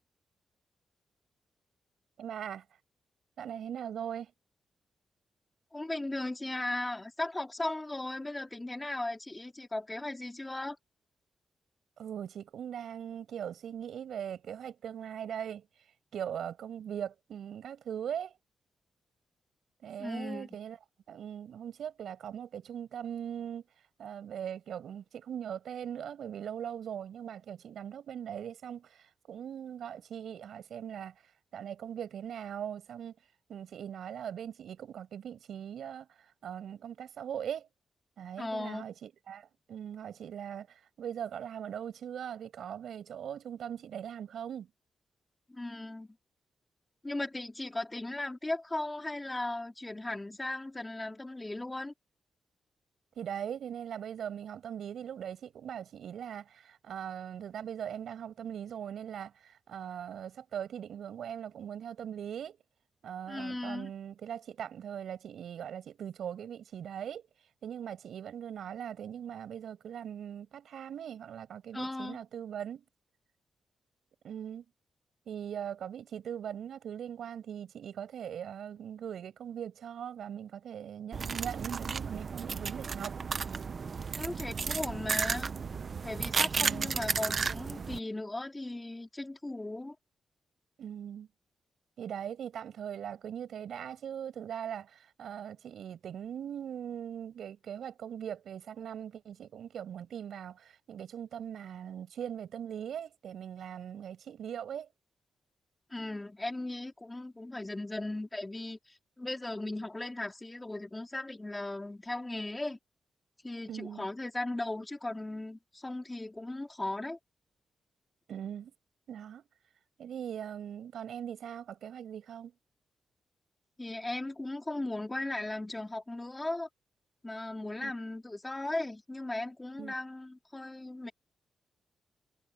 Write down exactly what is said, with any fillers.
Mà dạo này thế nào rồi? Cũng bình thường chị à, sắp học xong rồi, bây giờ tính thế nào rồi chị? Chị có kế hoạch gì chưa? Ừ, chị cũng đang kiểu suy nghĩ về kế hoạch tương lai đây, kiểu ờ, công việc ừ, các thứ ấy. Ừ, Thế kiểu như là ừ, hôm trước là có một cái trung tâm ờ, về kiểu chị không nhớ tên nữa bởi vì lâu lâu rồi, nhưng mà kiểu chị giám đốc bên đấy thì xong cũng gọi chị hỏi xem là dạo này công việc thế nào, xong ừ, chị nói là ở bên chị cũng có cái vị trí ờ, ờ, công tác xã hội ấy. Đấy thế là ờ, hỏi chị là ừ, hỏi chị là bây giờ có làm ở đâu chưa, thì có về chỗ trung tâm chị đấy làm không. ừ. Nhưng mà tỷ chị có tính làm tiếp không hay là chuyển hẳn sang dần làm tâm lý luôn? Thì đấy thế nên là bây giờ mình học tâm lý, thì lúc đấy chị cũng bảo chị ý là ờ, thực ra bây giờ em đang học tâm lý rồi nên là ờ, sắp tới thì định hướng của em là cũng muốn theo tâm lý. Ờ, Ừ, còn thế là chị tạm thời là chị gọi là chị từ chối cái vị trí đấy. Thế nhưng mà chị vẫn cứ nói là thế nhưng mà bây giờ cứ làm part time ấy, hoặc là có cái ờ, vị trí nào tư vấn. Ừ. Thì ờ, có vị trí tư vấn các thứ liên quan thì chị có thể ờ, gửi cái công việc cho và mình có thể nhận thì nhận, nếu như mà mình không định hướng để học. cũng thế cũng ổn mà. Bởi vì sắp xong nhưng mà còn cũng kỳ nữa thì tranh thủ. Ừ. Thì đấy thì tạm thời là cứ như thế đã, chứ thực ra là ờ, chị tính cái kế hoạch công việc về sang năm thì chị cũng kiểu muốn tìm vào những cái trung tâm mà chuyên về tâm lý ấy để mình làm cái trị liệu ấy. Ừ, em nghĩ cũng cũng phải dần dần tại vì bây giờ mình học lên thạc sĩ rồi thì cũng xác định là theo nghề ấy. Thì Ừ. chịu khó thời gian đầu chứ còn không thì cũng khó đấy. Ừ. Đó. Thế thì ờm, còn em thì sao, có kế hoạch gì không? Thì em cũng không muốn quay lại làm trường học nữa mà muốn Ừ. làm tự do ấy nhưng mà em cũng Ừ. đang hơi mệt.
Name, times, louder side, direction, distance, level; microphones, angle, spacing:
voice 1, 2.2-2.6 3.4-4.3 12.0-15.7 16.1-18.3 19.8-20.8 21.1-23.6 24.0-31.2 31.5-33.1 33.5-37.7 38.2-44.7 53.1-62.6 63.0-67.3 67.6-72.8 74.2-74.6 75.3-83.2 86.5-86.9 90.8-91.3 92.0-104.9 113.7-114.1 118.3-118.7 119.1-119.4 120.0-122.5 127.8-127.9 129.8-129.9, right 9 dB, 80° right, 7.8 m, -40 dB
voice 2, 5.7-10.8 20.0-20.5 38.4-38.8 45.5-46.1 47.0-51.9 63.3-63.9 71.7-72.2 84.2-85.5 86.0-89.9 105.9-112.8 113.4-117.2 123.8-126.7 127.2-131.1, left 2 dB, 15° left, 4.3 m, -37 dB
sound 1, 81.1-88.0, right 5 dB, 40° right, 0.7 m, -33 dB
wide cardioid pair, 160°, 0 cm